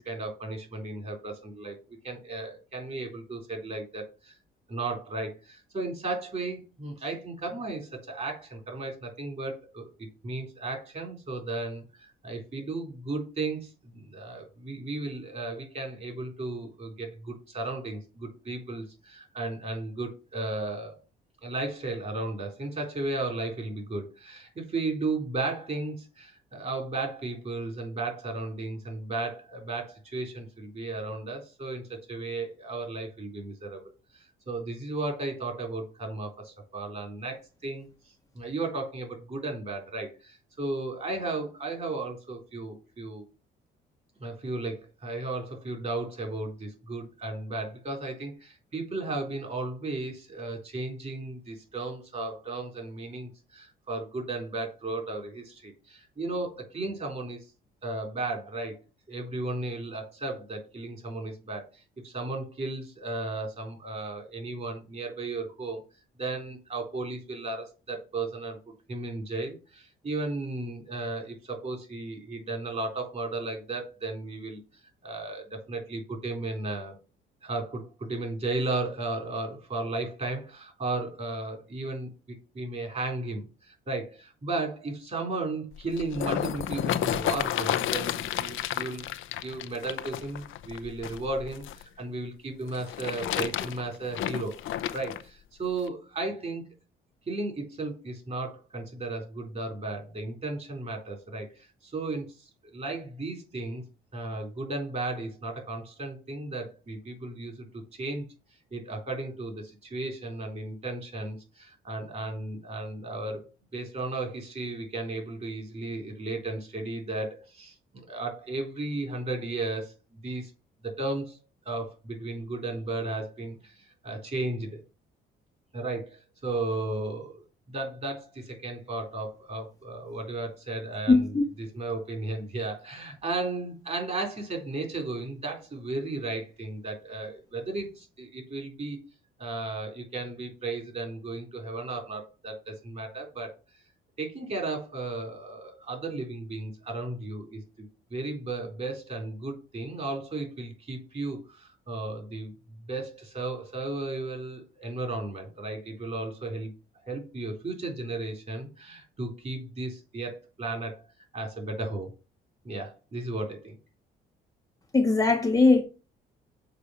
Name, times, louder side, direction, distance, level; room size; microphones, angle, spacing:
voice 1, 0.0-1.8 2.0-4.3 4.7-21.0 21.4-33.8 34.1-37.9 38.3-43.3 44.2-57.4 57.8-58.8 59.1-65.8 66.2-68.6 68.9-74.6 75.0-76.9 77.4-89.1 89.4-94.5 94.9-96.6 97.3-102.3 102.7-103.8 104.1-107.7 107.9-108.3 108.7-120.5 120.8-124.8 125.7-127.4 127.7-139.0 139.4-143.5 144.2-156.7 157.1-161.0 161.3-162.1 162.6-163.8, right 2 dB, 30° right, 4.0 m, -35 dB
sound 1, 85.7-91.8 92.7-95.2 95.9-96.0, left 11 dB, 75° left, 0.7 m, -31 dB
voice 2, 131.1-131.4 164.9-165.8, left 3 dB, 15° left, 1.0 m, -20 dB
6.8 x 5.2 x 6.4 m
cardioid pair, 130°, 21 cm